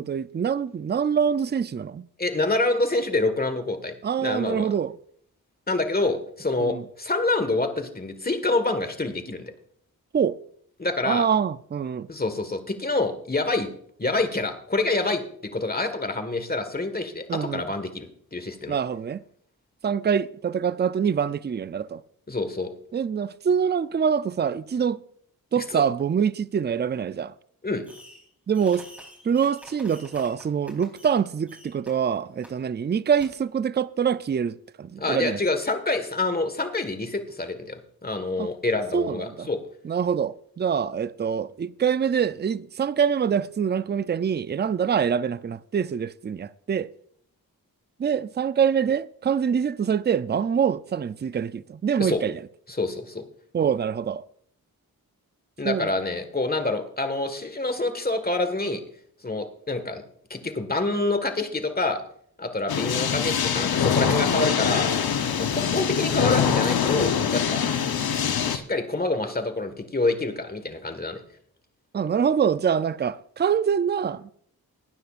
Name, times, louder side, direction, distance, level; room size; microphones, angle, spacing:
voice 1, 0.0-2.1 4.0-4.9 6.6-6.8 10.1-10.4 11.0-12.1 17.3-17.7 18.7-19.2 19.8-22.0 22.9-25.0 25.5-27.3 28.5-28.9 29.2-35.4 38.4-38.5 38.9-39.5 39.8-46.9 48.0-52.4 53.5-54.2 55.6-55.9 71.9-74.3, right 7 dB, 30° right, 0.4 m, -25 dB
voice 2, 2.2-4.7 5.7-9.5 10.8-11.3 12.1-13.7 14.0-18.8 22.3-22.7 25.6-25.8 27.6-27.8 35.0-39.6 52.0-52.2 52.8-53.2 55.6-58.8 59.2-60.0 60.3-62.0 62.4-64.9 65.4-67.6 68.4-71.2, left 2 dB, 25° left, 1.7 m, -27 dB
Fireworks, 27.8-28.3 28.5-31.2 31.5-31.9 32.4-32.5 33.2-33.3, equal, 5° right, 4.0 m, -47 dB
sound 1, 62.7-68.6, left 7 dB, 75° left, 1.0 m, -24 dB
19.5 x 9.6 x 2.5 m
cardioid pair, 60°, 37 cm